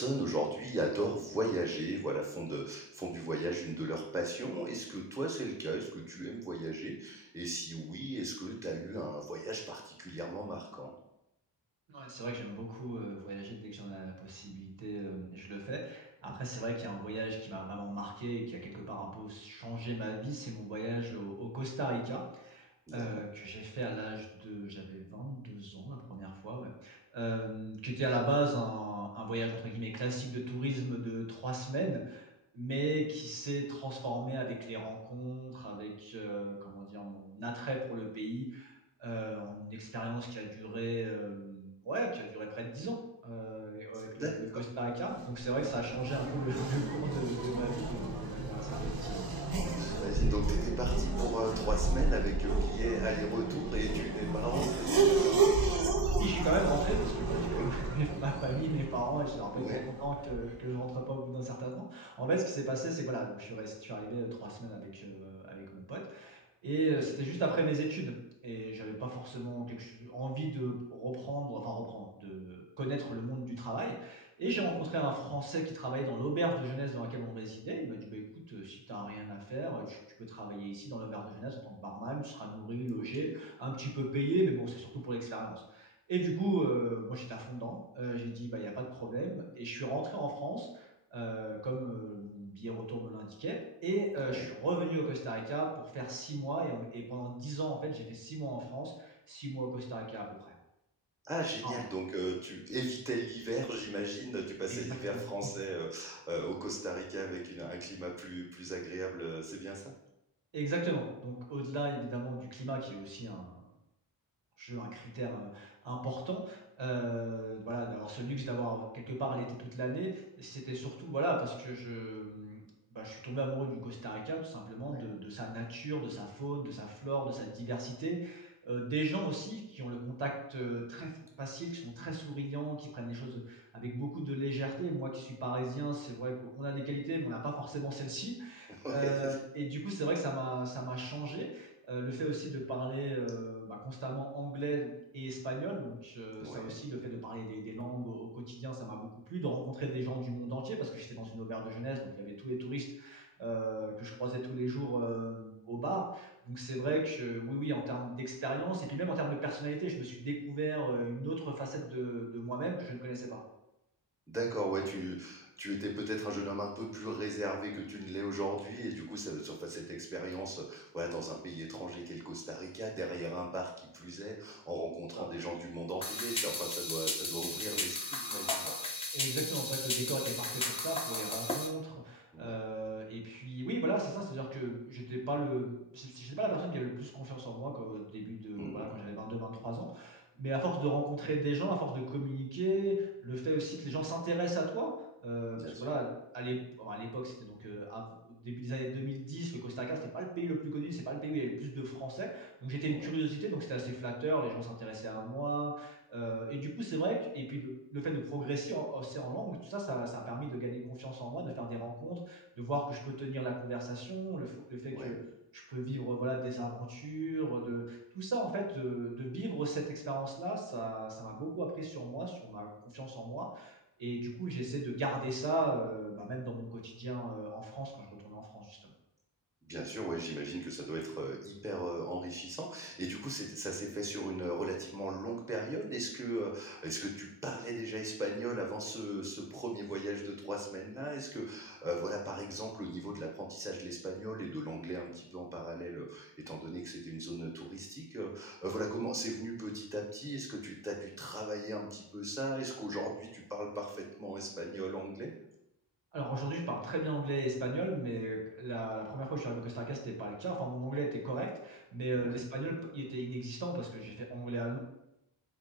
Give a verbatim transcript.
Aujourd'hui adorent voyager, voilà, font de font du voyage une de leurs passions. Est-ce que toi c'est le cas? Est-ce que tu aimes voyager? Et si oui, est-ce que tu as eu un voyage particulièrement marquant? Ouais, c'est vrai que j'aime beaucoup, heu, voyager dès que j'en ai la possibilité, heu, je le fais. Après, c'est vrai qu'il y a un voyage qui m'a vraiment marqué et qui a quelque part un peu changé ma vie, c'est mon voyage au au Costa Rica, heu, D'accord. que j'ai fait à l'âge de j'avais vingt-deux ans la première fois, ouais. Hem, qui était à la base un un voyage entre guillemets «classique» de tourisme de trois semaines, mais qui s'est transformé avec les rencontres, avec, heu, comment dire? Mon attrait pour le pays, heu, en une expérience qui a duré, hem, ouais, qui a duré près de dix ans, heu, et avec le le D'accord. Costa Rica. Donc c'est vrai que ça a changé un peu le le cours de de ma vie de de passer ce petit J'imagine, donc tu étais parti pour, heu, trois semaines avec, heu, billet aller-retour et tu n'es pas rentré finalement? si, je suis quand même rentré parce que, bah, du coup, mes ma famille, mes parents, ils étaient un peu trop Ouais. contents que que je rentre pas au bout d'un certain temps. En fait, ce qui s'est passé, c'est que voilà, donc je suis res je suis arrivé, heu, trois semaines avec, heu, avec mon pote et heu, c'était juste après mes études et j'avais pas forcément quelque ch envie de reprendre, enfin reprendre, de connaître le monde du travail et j'ai rencontré un Français qui travaillait dans l'auberge de jeunesse dans laquelle on résidait. Il m'a dit: «Bah, écoute, heu, si tu as rien à faire, heu, tu tu peux travailler ici dans l'auberge de jeunesse en tant que barman, tu seras nourri, logé, OK. un petit peu payé, mais bon, c'est surtout pour l'expérience». Et du coup, heu, moi j'étais à fond dedans, heu, j'ai dit: «Bah, il y a pas de problème» et je suis rentré en France, heu, comme, heu, mon billet retour me l'indiquait et heu, je suis Ouais. revenu au Costa Rica pour faire six mois et en et pendant dix ans, en fait, j'ai fait six mois en France, six mois au Costa Rica à peu près. Ah génial, En donc heu, tu évitais l'hiver j'imagine, tu passais l'hiver Exactement. français, heu heu, au Costa Rica avec une un climat plus plus agréable, heu, c'est bien ça? Exactement. Donc au-delà évidemment du climat qui est aussi un jeu, un critère, heu, important, heu, voilà, d'avoir ce luxe d'avoir, quelque part l'été toute l'année. C'était surtout, voilà, parce que je, mmh, bah, je suis tombé amoureux du Costa Rica tout simplement, Ouais. de de sa nature, de sa faune, de sa flore, de sa diversité, heu, des gens aussi qui ont le contact, heu, très f facile, qui sont très souriants, qui prennent les choses, avec beaucoup de légèreté. Moi qui suis parisien, c'est vrai qu'on a des qualités, mais on n'a pas forcément celles-ci. Heu Ouais. et du coup, c'est vrai que ça m'a ça m'a changé. Heu, le fait aussi de parler, heu, bah, constamment anglais et espagnol, donc heu, ça Ouais. aussi, le fait de parler des des langues au au quotidien, ça m'a beaucoup plu. De rencontrer des gens du monde entier parce que j'étais dans une auberge de jeunesse, donc il y avait tous les touristes, heu, que je croisais tous les jours, hem, au bar. Donc c'est vrai que oui, oui, en termes d'expérience et puis même en termes de personnalité, je me suis découvert, heu, une autre facette de de moi-même que je ne connaissais pas. D'accord, ouais, tu tu étais peut-être un jeune homme un peu plus réservé que tu ne l'es aujourd'hui et du coup, ça sur enfin, cette expérience, heu, voilà, dans un pays étranger qu'est le Costa Rica, derrière un bar qui plus est, en rencontrant des gens du monde entier, ça enfin, ça doit ça doit ouvrir l'esprit, j'imagine? Exactement, c'est vrai que le décor était parfait pour ça, pour les rencontres, Ouais. heu et puis oui, voilà, c'est ça, c'est-à-dire que j'étais pas le c j'étais pas la personne qui avait le plus confiance en moi qu'au début de voilà, Mmh. quand j'avais vingt-deux vingt-trois ans. Mais à force de rencontrer des gens, à force de communiquer, le fait aussi que les gens s'intéressent à toi, heu, parce Bien que sûr. voilà, à l'ép enfin, à l'époque, c'était donc, heu, av au début des années deux mille dix, le Costa Rica, c'était pas le pays le plus connu, c'est pas le pays où il y avait le plus de Français. Donc j'étais une Ouais. curiosité, donc c'était assez flatteur, les gens s'intéressaient à moi. Heu et du coup, c'est vrai que et puis le le fait de progresser en aussi en langue, tout ça, ça ça a permis de gagner confiance en moi, de faire des rencontres, de voir que je peux tenir la conversation, le fau le fait que Ouais. je peux vivre, voilà, des aventures, de tout ça, en fait, de de vivre cette expérience-là, ça ça m'a beaucoup appris sur moi, sur ma confiance en moi et du coup, j'essaie de garder ça, heu, bah, même dans mon quotidien, heu, en France, quand je retourne en France, justement. Bien sûr, ouais, j'imagine que ça doit être, heu, hyper, heu, enrichissant et du coup, c'est ça s'est fait sur une, heu, relativement longue période? Est-ce que, heu, est-ce que tu parlais déjà espagnol avant ce ce premier voyage de trois semaines-là? Est-ce que, heu, voilà, par exemple, au niveau de l'apprentissage de l'espagnol et de l'anglais un petit peu en parallèle, heu, étant donné que c'était une zone, touristique, heu heu, voilà, comment c'est venu petit à petit? Est-ce que tu as dû travailler un petit peu ça? Est-ce qu'aujourd'hui tu parles parfaitement espagnol, anglais? Alors aujourd'hui, je parle très bien anglais et espagnol, mais la la première fois que je suis arrivé au Costa Rica, c'était pas le cas. Enfin, mon anglais était correct, mais heu, Ouais. l'espagnol p il était inexistant parce que j'ai fait anglais-allemand.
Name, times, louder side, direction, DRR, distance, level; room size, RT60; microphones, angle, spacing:
voice 1, 0.0-10.9 22.9-23.1 43.9-44.6 49.7-55.4 57.6-57.7 59.5-59.8 67.0-67.1 74.5-74.9 82.9-83.3 94.2-94.5 101.2-109.8 124.8-125.1 138.8-139.4 146.4-146.7 156.8-156.9 164.3-178.7 182.3-182.6 188.6-188.9 195.5-195.8 202.9-203.1 214.9-215.2 229.7-255.3 262.1-262.4, right 1 dB, 5° right, 0 dB, 0.7 m, -38 dB
voice 2, 11.9-43.0 43.2-49.3 56.2-68.2 68.4-80.0 80.3-100.5 101.6-101.8 104.7-105.2 110.5-113.6 114.6-122.6 122.9-163.4 175.1-175.2 179.1-194.9 195.2-215.2 215.5-228.9 256.1-264.8, right 2 dB, 85° right, 1 dB, 0.8 m, -37 dB
Race car auto racing / Accelerating revving vroom, 45.0-60.7, right 3 dB, 55° right, 0.6 m, -32 dB
sound 1, 176.0-181.7, left 2 dB, 15° left, 0.3 m, -36 dB
2.9 x 2.2 x 4.0 m, 0.83 s
wide cardioid pair, 65°, 45 cm